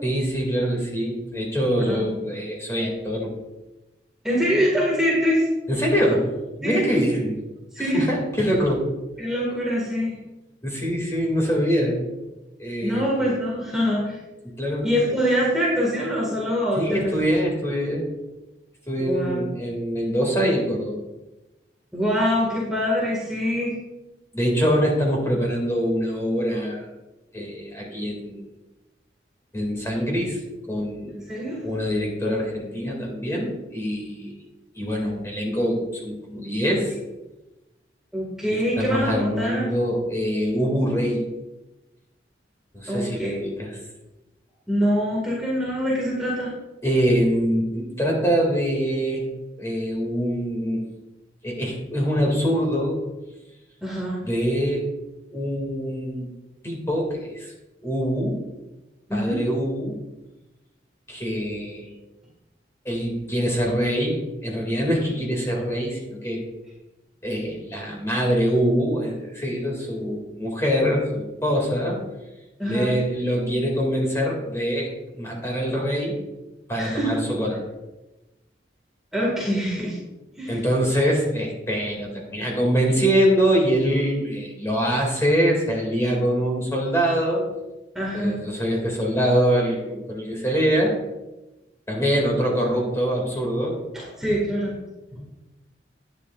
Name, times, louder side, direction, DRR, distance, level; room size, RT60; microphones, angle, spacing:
voice 1, 0.0-3.3 5.7-6.3 6.6-7.4 7.8-8.8 10.6-12.0 12.3-13.1 14.4-14.9 16.7-18.1 18.9-21.0 24.3-26.9 27.3-28.4 29.5-30.4 30.7-31.2 31.6-34.3 34.7-36.9 38.5-41.2 42.7-43.8 46.8-49.3 49.6-50.8 51.4-53.0 54.2-54.8 55.3-56.3 56.6-57.5 57.8-58.4 59.1-59.9 61.1-61.9 62.8-66.4 67.2-72.0 72.6-76.2 76.7-77.6 80.5-87.5 88.1-91.0 91.9-93.8, equal, 15° left, -1 dB, 2.4 m, -24 dB
voice 2, 4.2-5.5 6.6-6.9 7.7-8.1 9.2-10.2 12.8-14.2 14.8-17.2 19.0-19.5 21.9-23.8 31.3-31.6 38.1-39.7 42.9-43.3 44.7-46.5 53.8-54.2 59.1-59.4 72.6-72.9 76.8-77.2 79.1-80.0 80.4-80.6 88.0-88.4 93.9-94.7 95.1-95.2, equal, 5° right, -5 dB, 1.9 m, -24 dB
11.5 x 10.0 x 2.5 m, 1.0 s
head